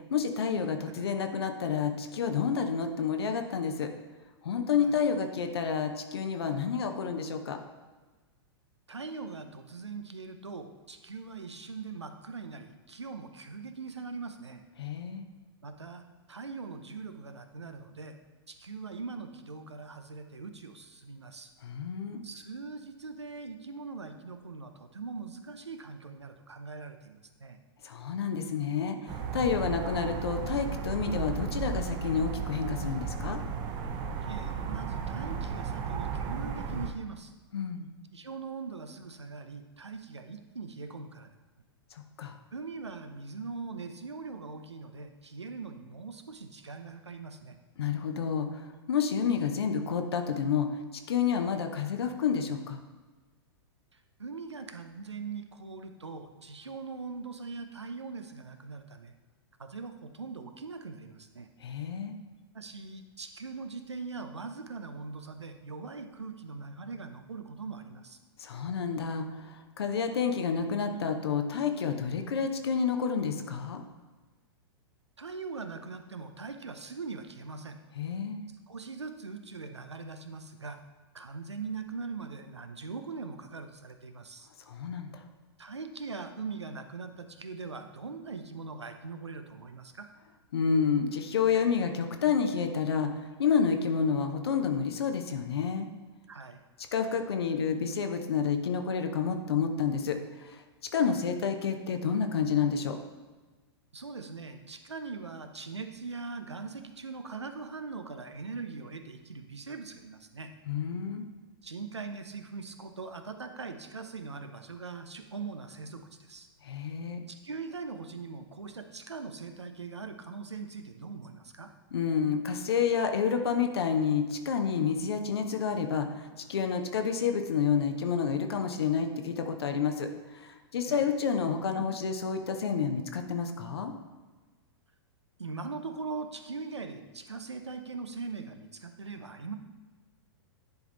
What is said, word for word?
もし太陽が突然なくなったら地球はどうなるのって盛り上がったんです。本当に太陽が消えたら地球には何が起こるんでしょうか？太陽が突然消えると地球は一瞬で真っ暗になり、気温も急激に下がりますね。へえ。また太陽の重力がなくなるので地球は今の軌道から外れて宇宙を進みます。うーん。数日で生き物が生き残るのはとても難しい環境になると考えられていますね。そうなんですね。太陽がなくなると大気と海ではどちらが先に大きく変化するんですか？えーまず大気が先に急激に冷えます。うん。地表の温度がすぐ下がり、大気が一気に冷え込むからです。そっか。海は水の熱容量が大きいので、冷えるのにもう少し時間がかかりますね。なるほど。もし海が全部凍った後でも地球にはまだ風が吹くんでしょうか？海が完全に凍ると、地表の温度差や太陽熱がなくなるため、風はほとんど起きなくなりますね。へえ。しかし、地球の自転やわずかな温度差で弱い空気の流れが残ることもあります。そうなんだ。風や天気がなくなった後、大気はどれくらい地球に残るんですか？太陽がなくなっても大気はすぐには消えません。へえ。少しずつ宇宙へ流れ出しますが、完全になくなるまで何十億年もかかるとされています。そうなんだ。大気や海がなくなった地球ではどんな生き物が生き残れると思いますか？うん、地表や海が極端に冷えたら、今の生き物はほとんど無理そうですよね。はい。地下深くにいる微生物なら生き残れるかもと思ったんです。地下の生態系ってどんな感じなんでしょう？そうですね。地下には地熱や岩石中の化学反応からエネルギーを得て生きる微生物がいますね。うーん。深海熱水噴出庫と暖かい地下水のある場所が主主な生息地です。へえ。地球以外の星にもこうした地下の生態系がある可能性についてどう思いますか？うん、火星やエウロパみたいに地下に水や地熱があれば、地球の地下微生物のような生き物がいるかもしれないって聞いたことあります。実際宇宙の他の星でそういった生命は見つかってますか？今のところ地球以外で地下生態系の生命が見つかっていればありま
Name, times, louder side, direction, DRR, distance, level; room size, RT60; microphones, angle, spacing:
voice 1, 0.1-3.9 4.4-7.6 14.8-15.3 21.6-22.2 27.8-33.4 37.5-37.9 42.2-42.3 47.8-48.6 48.9-50.7 51.1-52.8 61.6-62.2 68.4-73.8 78.0-78.4 84.7-85.1 90.5-93.1 93.4-95.9 96.9-100.6 100.9-103.0 110.7-111.2 116.6-117.2 121.9-130.1 130.3-133.9, left 6 dB, 65° left, 6 dB, 0.8 m, -29 dB
voice 2, 8.9-14.6 15.6-16.0 16.3-18.2 18.5-21.5 22.2-27.6 34.2-37.3 38.1-41.3 42.5-47.5 53.9-59.1 59.6-61.5 62.5-68.2 75.2-77.8 78.7-80.8 81.1-84.5 85.6-90.1 96.3-96.6 103.9-110.5 111.6-116.5 117.3-121.7 130.9-131.1 131.7-131.9 135.4-139.6, right 4 dB, 85° right, 7 dB, 0.7 m, -41 dB
sound 1, 29.1-36.9, right 6 dB, 30° right, 0.6 m, -34 dB
10.5 x 3.6 x 4.1 m, 1.3 s
figure-of-eight pair, 105°, 14 cm